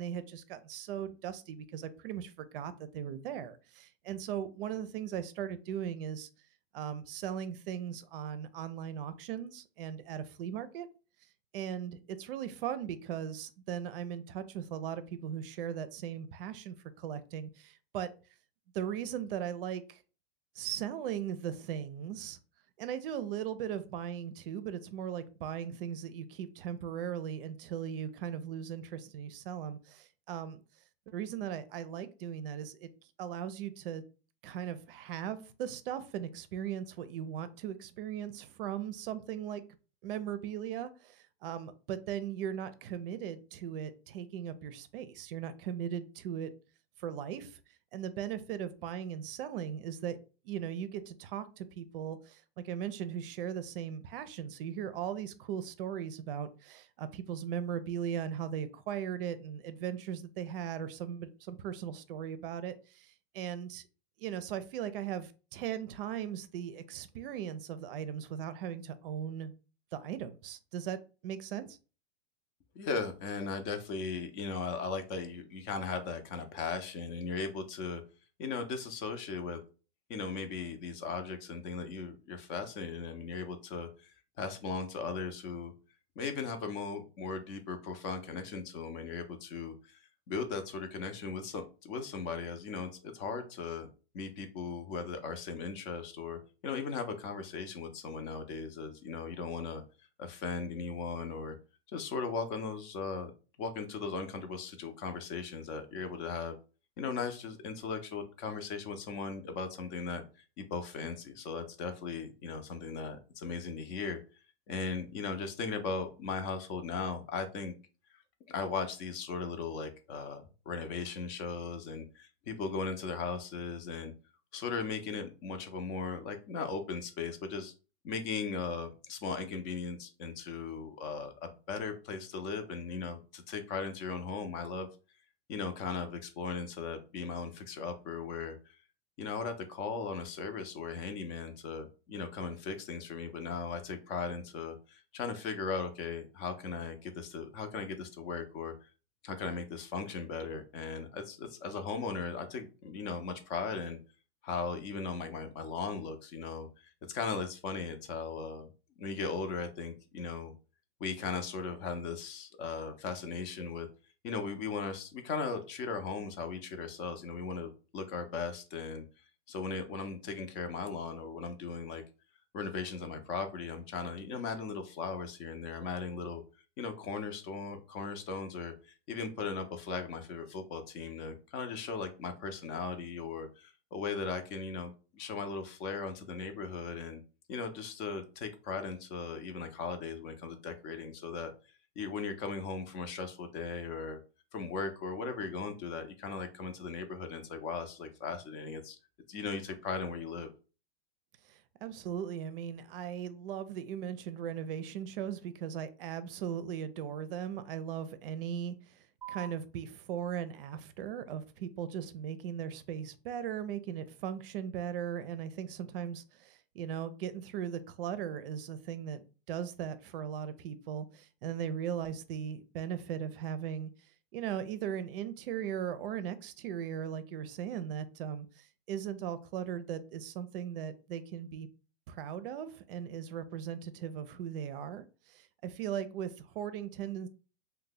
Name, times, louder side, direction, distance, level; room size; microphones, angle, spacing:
voice 1, 0.0-6.3 6.7-10.9 11.5-18.1 18.7-20.0 20.6-22.4 22.8-30.6 31.1-32.9 33.2-34.0 34.4-39.6 40.0-46.5 47.0-47.6 47.9-50.2 50.4-63.8 64.2-69.5 69.9-71.8 201.5-223.9 224.3-231.7 232.1-237.3, right 9 dB, 60° right, 0.5 m, -38 dB
voice 2, 72.7-78.0 78.4-79.6 80.1-85.7 86.2-90.0 90.3-93.9 94.1-99.8 100.2-101.6 101.9-103.3 103.6-106.6 107.0-110.2 110.6-114.2 114.7-117.7 118.5-124.1 124.5-127.7 128.0-134.9 135.5-138.6 139.2-148.9 149.2-154.0 154.4-158.7 159.0-160.5 161.0-163.9 164.2-169.0 169.5-172.0 172.5-176.4 176.8-187.2 187.5-191.5 192.0-194.2 194.5-199.0 199.3-200.5, left 5 dB, 35° left, 0.6 m, -38 dB
sound 1, 209.2-216.2, right 10 dB, 5° right, 0.3 m, -54 dB
2.7 x 2.2 x 3.8 m
hypercardioid pair, 115°, 33 cm